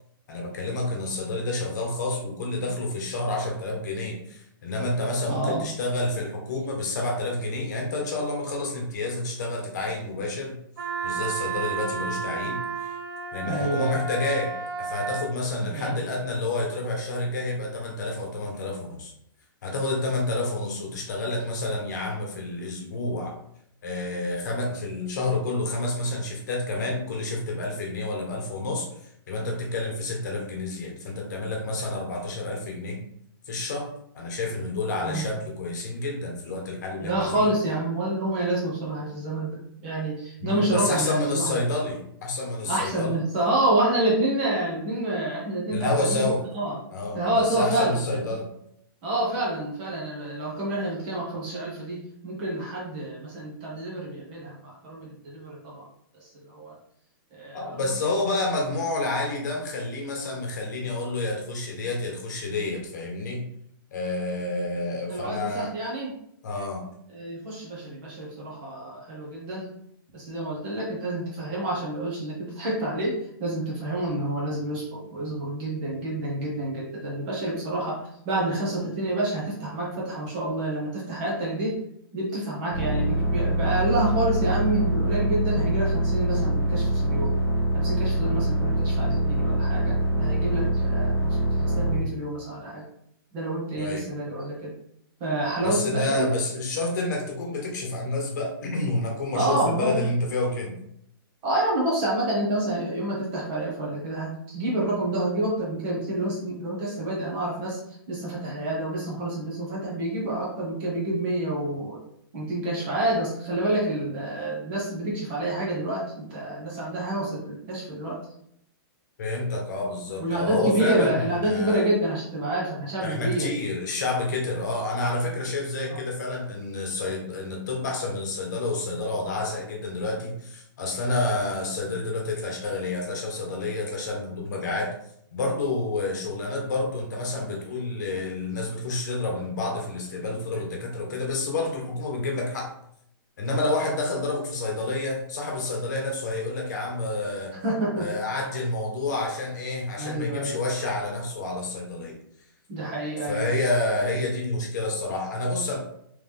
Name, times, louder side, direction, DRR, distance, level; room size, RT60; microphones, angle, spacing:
voice 1, 0.3-10.6 11.0-12.9 13.3-14.5 14.8-19.1 19.6-23.4 23.8-28.9 29.3-33.0 33.5-33.9 34.1-37.5 40.4-43.2 45.7-46.4 46.9-48.5 57.5-63.4 63.9-65.7 66.4-66.8 93.8-94.1 95.6-100.7 119.2-121.8 123.0-134.9 135.3-142.7 143.4-147.5 147.9-152.2 153.2-155.8, left 2 dB, 50° left, 1 dB, 1.1 m, -29 dB
voice 2, 5.3-5.7 13.4-14.0 15.6-15.9 35.0-35.2 36.9-41.6 42.6-46.7 47.1-48.2 49.0-55.9 56.2-56.8 57.3-58.0 65.1-66.1 67.1-69.7 70.1-81.8 82.1-87.3 87.7-92.8 93.3-94.7 95.2-96.3 99.3-100.0 101.4-107.8 108.1-112.0 112.3-118.2 120.2-123.5 147.6-148.1 150.0-150.6 152.7-153.5, right 1 dB, 25° right, -4 dB, 1.2 m, -28 dB
Wind instrument woodwind instrument, 10.8-15.3, right 5 dB, 65° right, 0.6 m, -32 dB
sound 1, 82.7-92.0, right 1 dB, 25° left, 1.6 m, -24 dB
3.8 x 3.3 x 3.4 m, 0.72 s
hypercardioid pair, 175°, 12 cm